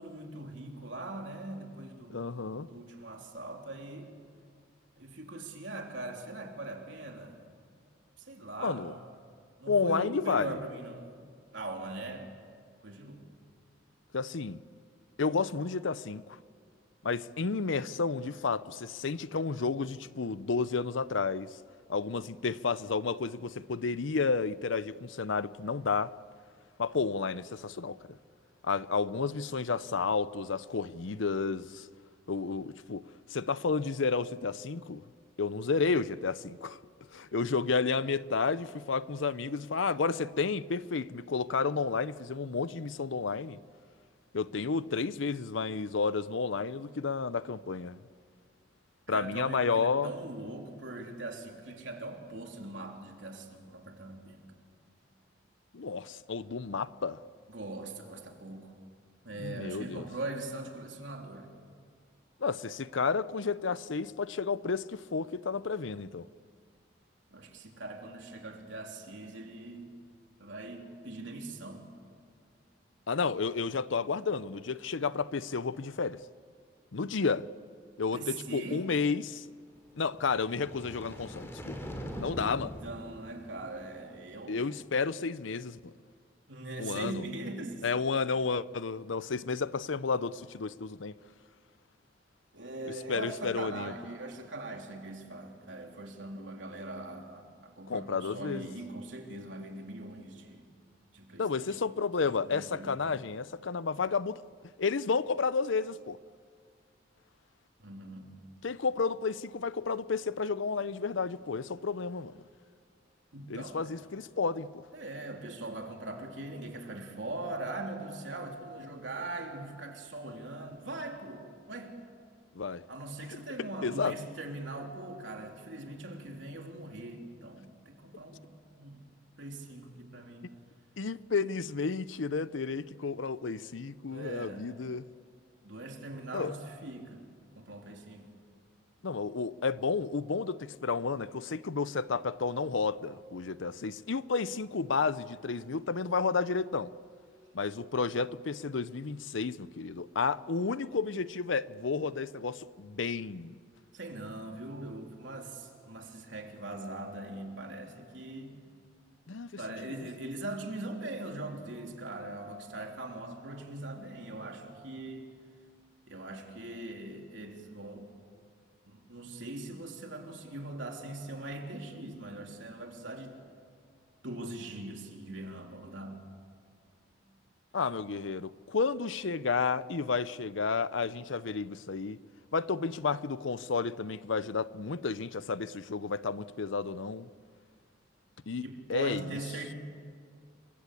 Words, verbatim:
muito rico lá, né? Depois do, do Aham. último assalto, aí eu fico assim, ah, cara, será que vale a pena? Sei Mano, lá, não, não foi online o melhor vale. pra mim, não. Ah, uma, né? Continua. Porque assim, eu gosto muito de G T A V, mas em imersão, de fato, você sente que é um jogo de tipo doze anos atrás. Algumas interfaces, alguma coisa que você poderia interagir com um cenário que não dá. Mas, pô, o online é sensacional, cara. Há- Algumas missões de assaltos, as corridas. o- o- tipo, você tá falando de zerar o G T A V? Eu não zerei o G T A V. Eu joguei ali a metade, fui falar com os amigos e falei, ah, agora você tem? Perfeito. Me colocaram no online, fizemos um monte de missão do online. Eu tenho três vezes mais horas no online do que na, na campanha. Pra Cara, mim, tem um a amigo meu, ele é tão maior. louco por G T A V que ele tinha até um post no mapa do G T A V no apartamento dele, cara. Nossa, ou do mapa. Gosta, gosta pouco. É, acho que Meu ele comprou Deus. a edição de colecionador. Nossa, esse cara com G T A seis pode chegar ao preço que for que tá na pré-venda, então. Eu acho que esse cara, quando chegar ao G T A seis, ele vai pedir demissão. Ah, não, eu, eu já tô aguardando. No dia que chegar pra P C, eu vou pedir férias. No dia. Eu vou ter, tipo, um P C? mês. Não, cara, eu me recuso a jogar no console, desculpa. Não dá, mano. Não, né, cara? É, Eu eu. espero seis meses, mano. Né, Um seis ano. É meses. um ano, é um ano. Não, seis meses é pra ser um emulador do Switch dois, se Deus o tem. Eu É, eu espero, eu acho espero o aninho, pô. sacanagem, eu acho sacanagem isso aí que eles fazem, cara, é forçando a galera a, a comprar o Comprar duas console vezes. e com certeza vai vender milhões de, de Não, mas esse é o PlayStation problema. É dois aí. sacanagem, é sacanagem. Mas vagabundo. Eles vão comprar duas vezes, pô. Uhum. Quem comprou do Play cinco vai comprar do P C pra jogar online de verdade, pô. Esse é o problema, mano. Eles Então, fazem isso porque eles podem, pô. é, o pessoal vai comprar porque ninguém quer ficar de fora. Ai, meu Deus do céu, vai todo mundo jogar e não ficar aqui só olhando. Vai, pô, vai. Vai. A não ser que você tenha uma doença Exato. terminal, pô, cara, infelizmente ano que vem eu vou morrer. Então, tem que comprar um, um Play cinco aqui pra mim. Infelizmente, né? Terei que comprar o Play cinco. É a vida. Doença terminal Não, justifica comprar um Play cinco. não, o, o- é bom. O bom de eu ter que esperar um ano é que eu sei que o meu setup atual não roda o G T A seis. E o Play cinco base de três mil também não vai rodar direito, não. Mas o projeto P C dois mil e vinte e seis, meu querido, a, o único objetivo é: vou rodar esse negócio bem. Sei não, viu? Eu vi umas, umas hack vazada aí, parece que. Não, vê se Cara, eles, utiliza. eles otimizam bem os jogos deles, cara. A Rockstar é famosa por otimizar bem. Eu acho que. Eu acho que eles vão. Não sei se você vai conseguir rodar sem ser uma R T X, mas eu acho que você não vai precisar de doze gigas assim, de V RAM pra rodar. Ah, meu guerreiro, quando chegar e vai chegar, a gente averigua isso aí. Vai ter o benchmark do console também, que vai ajudar muita gente a saber se o jogo vai estar muito pesado ou não. E E é pode ter isso. certeza.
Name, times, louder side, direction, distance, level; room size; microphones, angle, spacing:
voice 1, 0.0-2.2 2.7-4.1 5.0-7.4 8.2-9.0 9.6-11.1 11.5-12.3 12.8-13.2 49.1-54.4 57.5-58.7 59.2-61.5 67.3-69.9 70.4-71.9 78.1-78.8 82.8-84.6 86.5-87.8 92.5-100.7 101.1-101.9 102.2-103.0 107.8-108.3 113.3-114.0 114.9-122.0 122.9-129.1 129.4-130.5 134.1-134.7 135.6-137.2 137.5-138.3 153.9-158.6 159.6-165.2 166.1-168.1 168.8-173.4 174.2-176.2 188.6-189.7, right 2 dB, 75° right, 3.4 m, -41 dB
voice 2, 2.1-2.7 8.6-8.9 9.7-10.6 14.1-14.6 15.2-16.4 17.0-21.5 21.9-26.1 26.8-28.0 28.6-31.9 32.3-33.0 33.3-35.0 35.4-36.8 37.1-43.6 44.3-48.0 49.1-50.1 55.7-57.2 59.4-60.0 62.4-66.3 73.1-76.2 76.9-77.4 78.0-79.5 80.0-81.8 82.2-82.8 84.5-85.9 86.8-87.2 87.8-91.1 93.1-93.9 97.9-98.7 101.4-104.4 104.8-106.2 108.6-112.3 113.5-114.8 122.5-122.8 123.8-124.1 131.0-135.0 136.3-136.5 139.0-146.9 147.5-153.5 159.3-159.5 177.7-182.2 182.5-187.3 188.5-188.6 188.9-189.3, left 4 dB, 85° left, 0.7 m, -31 dB
sound 1, 80.0-84.3, equal, 15° left, 3.1 m, -43 dB
28.5 x 24.0 x 8.4 m
head